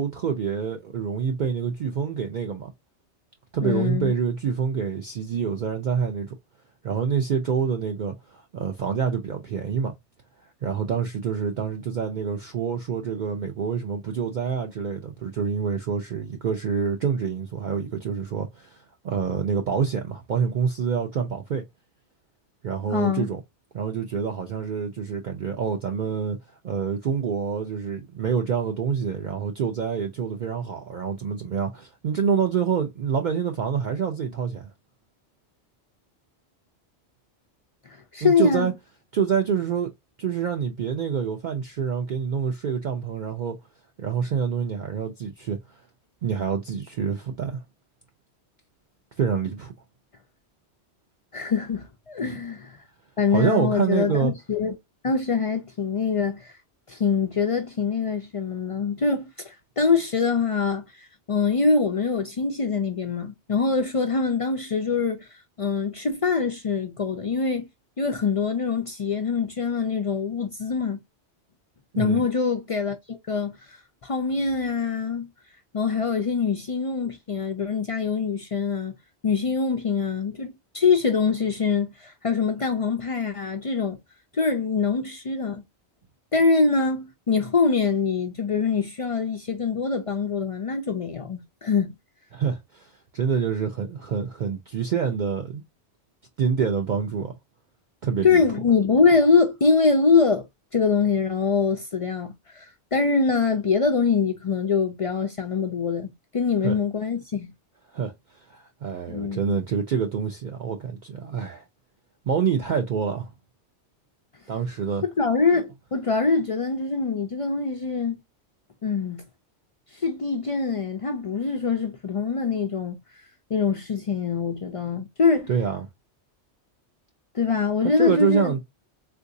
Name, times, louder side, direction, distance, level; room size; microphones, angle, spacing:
voice 1, 0.0-2.7 3.5-6.3 6.8-9.9 10.6-21.6 22.6-23.4 23.7-26.4 26.6-34.7 38.2-38.7 39.1-39.9 40.2-43.6 44.0-45.6 46.2-47.6 49.2-49.7 52.2-52.4 53.3-54.3 71.9-72.2 92.3-95.6 96.4-97.3 98.0-98.4 106.6-106.8 107.9-108.1 108.5-111.6 112.3-113.3 114.5-115.1 125.5-125.9 128.0-128.6, right 6 dB, 55° right, 0.5 m, -26 dB
voice 2, 3.6-4.1 22.9-23.3 37.9-38.7 51.3-52.7 53.2-54.7 55.0-56.5 56.9-60.8 61.3-65.3 65.6-67.7 68.0-71.0 72.0-73.8 74.0-75.3 75.7-78.9 79.2-84.0 84.3-85.6 86.3-91.9 98.2-100.4 100.7-107.5 109.1-109.6 115.2-118.2 118.8-119.2 120.0-123.0 123.5-125.5 127.3-128.5, left 5 dB, 50° left, 0.4 m, -24 dB
3.7 x 2.6 x 2.6 m
omnidirectional pair, 1.2 m